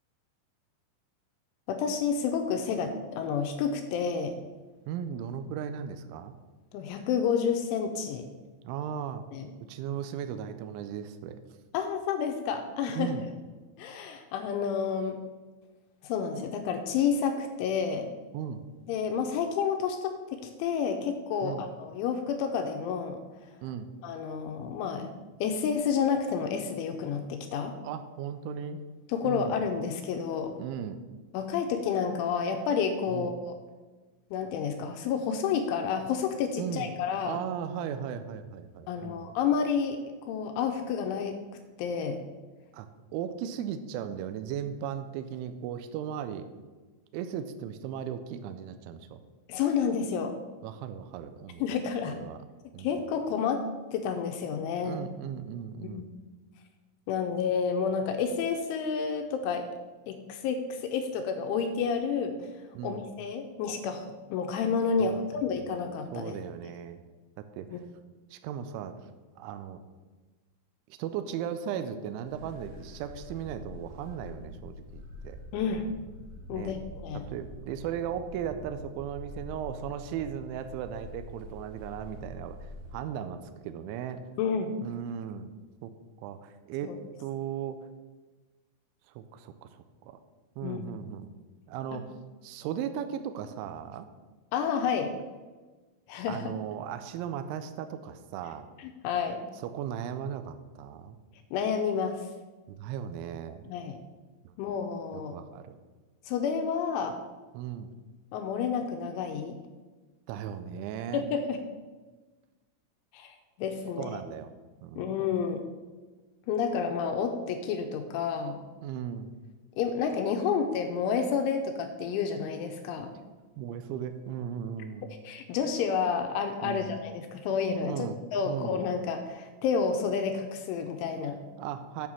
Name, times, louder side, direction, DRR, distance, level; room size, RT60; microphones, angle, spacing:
voice 1, 1.7-4.4 6.7-8.3 9.3-9.5 11.7-13.1 13.8-15.2 16.0-18.1 18.9-23.2 24.0-25.1 25.4-27.8 29.1-30.6 31.3-33.5 34.3-37.4 38.9-40.0 40.3-41.4 41.8-42.2 49.5-50.4 51.6-52.2 52.8-53.6 53.9-55.0 55.8-56.1 57.1-59.7 60.1-62.5 62.8-66.4 67.7-67.8 75.5-75.9 76.5-77.3 84.4-84.7 86.8-86.9 90.6-90.8 94.5-95.2 96.1-96.4 98.8-99.4 101.5-102.3 103.7-104.0 104.6-105.4 106.3-107.2 108.3-109.6 111.1-111.6 113.1-114.2 115.0-115.6 116.5-118.6 119.8-123.1 125.3-131.4, left 6 dB, 80° left, 6 dB, 2.9 m, -30 dB
voice 2, 4.9-6.4 8.6-9.2 9.7-11.4 12.9-13.3 18.3-18.6 21.4-21.7 23.6-23.9 27.8-28.8 29.2-29.6 30.6-31.0 33.1-33.3 36.6-36.9 37.2-39.3 42.7-46.5 47.1-49.2 50.6-51.7 52.1-52.4 52.7-52.9 54.8-56.1 62.7-63.0 65.0-65.2 66.1-67.0 67.4-67.8 68.3-68.9 69.4-69.8 70.9-75.4 76.5-76.7 77.3-84.2 84.8-85.5 85.8-85.9 86.2-86.9 87.2-87.9 89.2-89.7 90.0-90.2 90.6-91.3 91.7-92.1 92.4-94.1 96.3-98.7 99.5-101.2 102.7-103.7 104.4-104.5 105.1-105.8 107.5-107.9 110.3-111.2 114.0-114.5 114.8-115.1 118.8-119.3 123.6-125.2 126.6-126.9 127.8-128.2 128.4-128.8 131.6-132.1, right 9 dB, 85° right, 9 dB, 2.7 m, -37 dB
sound 1, 72.3-82.9, equal, 65° right, 2.5 m, -46 dB
8.7 x 5.5 x 6.1 m, 1.3 s
omnidirectional pair, 5.9 m